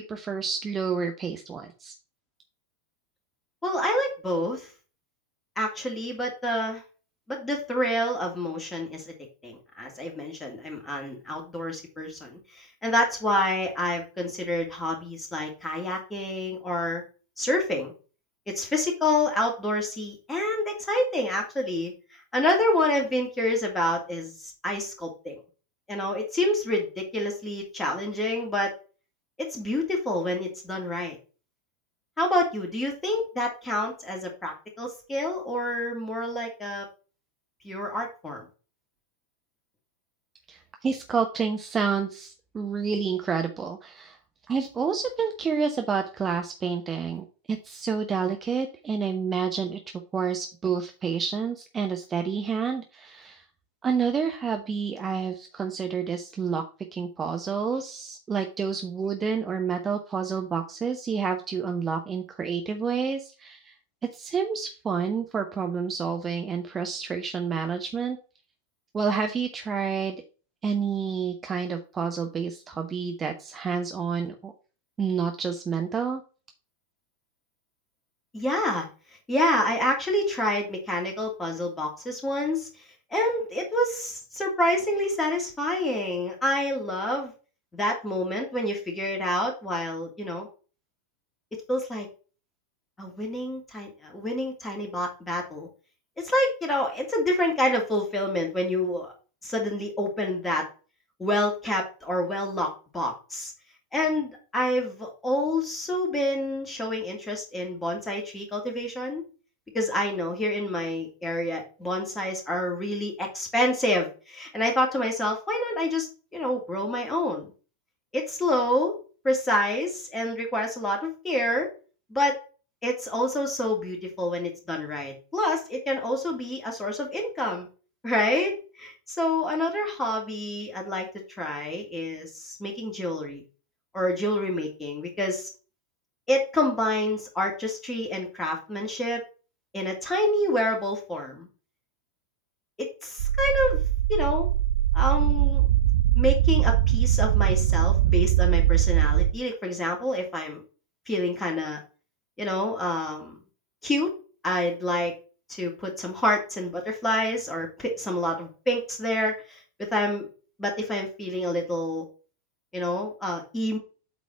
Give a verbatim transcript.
prefer slower paced ones? Well, I like both actually, but the but the thrill of motion is addicting. As I've mentioned, I'm an outdoorsy person, and that's why I've considered hobbies like kayaking or surfing. It's physical, outdoorsy, and exciting actually. Another one I've been curious about is ice sculpting. You know, it seems ridiculously challenging, but it's beautiful when it's done right. How about you? Do you think that counts as a practical skill or more like a pure art form? Ice sculpting sounds really incredible. I've also been curious about glass painting. It's so delicate, and I imagine it requires both patience and a steady hand. Another hobby I've considered is lockpicking puzzles, like those wooden or metal puzzle boxes you have to unlock in creative ways. It seems fun for problem solving and frustration management. Well, have you tried any kind of puzzle based hobby that's hands on, not just mental? Yeah, yeah, I actually tried mechanical puzzle boxes once, and it was surprisingly satisfying. I love that moment when you figure it out while, you know, it feels like a winning tiny, winning tiny ba- battle. It's like, you know, it's a different kind of fulfillment when you uh, suddenly open that well kept or well locked box. And I've also been showing interest in bonsai tree cultivation because I know here in my area bonsais are really expensive. And I thought to myself, why not I just, you know, grow my own? It's slow, precise, and requires a lot of care, but it's also so beautiful when it's done right. Plus, it can also be a source of income, right? So, another hobby I'd like to try is making jewelry or jewelry making because it combines artistry and craftsmanship in a tiny wearable form. It's kind of, you know, um making a piece of myself based on my personality. Like for example, if I'm feeling kind of, you know, um cute, I'd like to put some hearts and butterflies or put some a lot of pinks there. But I'm but if I'm feeling a little, you know, uh, emo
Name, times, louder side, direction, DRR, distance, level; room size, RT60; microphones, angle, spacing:
voice 1, 0.0-1.9 40.5-44.2 44.5-49.8 50.1-53.4 53.8-56.6 56.9-63.7 64.1-68.2 68.9-70.2 70.6-74.5 75.0-76.2, right 6 dB, 20° right, 4 dB, 0.9 m, -29 dB
voice 2, 3.6-4.7 5.6-6.8 7.3-9.1 9.4-17.0 17.4-17.9 18.5-21.9 22.3-25.3 25.9-28.7 29.4-31.2 32.2-36.8 37.6-38.5 78.3-78.9 79.3-82.7 83.1-87.3 87.7-90.5 91.5-92.1 93.0-95.7 96.2-99.1 99.4-100.6 101.2-103.5 103.9-109.2 109.7-117.5 118.1-119.0 119.2-121.7 122.1-122.4 122.8-127.7 128.0-131.1 131.4-133.4 133.9-135.5 136.3-139.2 139.7-141.5 142.8-143.8 144.1-144.5 144.9-145.6 146.1-150.6 151.1-151.8 152.4-153.4 153.8-154.1 154.4-155.1 155.5-159.6 159.9-160.3 160.6-162.1 162.7-163.8, left 1 dB, 15° left, 1 dB, 2.8 m, -28 dB
sound 1, 143.2-149.3, right 13 dB, 60° right, 0.4 m, -21 dB
8.3 x 4.1 x 4.6 m, 0.35 s
figure-of-eight pair, 90°, 0 cm